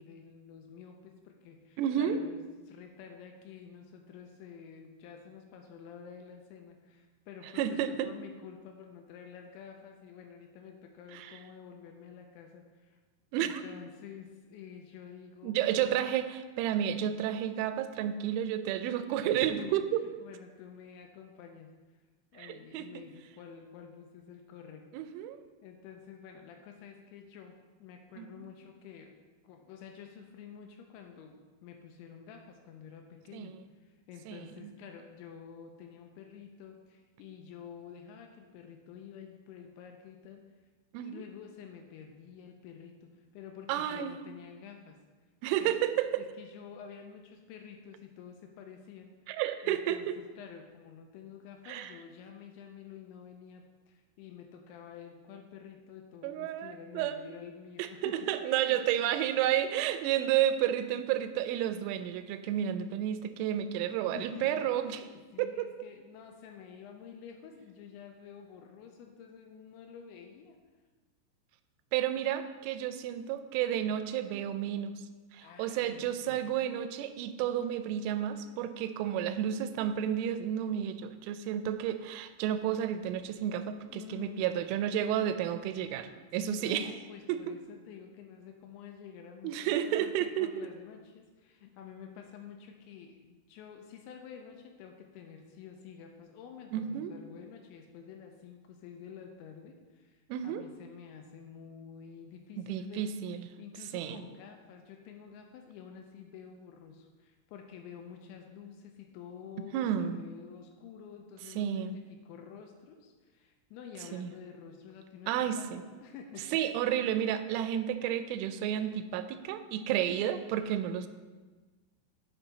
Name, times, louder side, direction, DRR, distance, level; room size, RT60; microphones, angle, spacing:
voice 1, 0.0-13.0 13.3-16.0 19.2-19.8 20.0-21.7 22.3-25.3 25.6-40.4 41.0-45.0 45.6-45.8 46.1-49.1 49.6-58.2 58.5-58.9 63.9-70.6 75.3-76.4 83.9-84.7 86.3-103.1 103.6-116.6, left 7 dB, 85° left, 4 dB, 2.8 m, -49 dB
voice 2, 1.8-2.2 7.6-8.1 11.1-11.4 13.3-13.6 15.4-19.9 22.4-22.9 24.9-25.4 28.2-28.5 33.3-33.6 34.3-34.7 40.9-41.2 43.7-44.1 45.4-46.2 49.3-50.2 51.7-51.9 56.2-57.2 57.8-65.0 65.4-65.7 71.9-75.0 75.3-86.9 87.3-87.6 89.4-90.7 96.7-97.1 100.3-100.6 102.6-103.5 103.9-104.2 109.7-110.2 111.6-112.0 114.1-114.3 115.3-115.8 116.5-121.1, right 10 dB, 90° right, 10 dB, 3.1 m, -31 dB
10.0 x 5.7 x 4.0 m, 1.3 s
omnidirectional pair, 5.6 m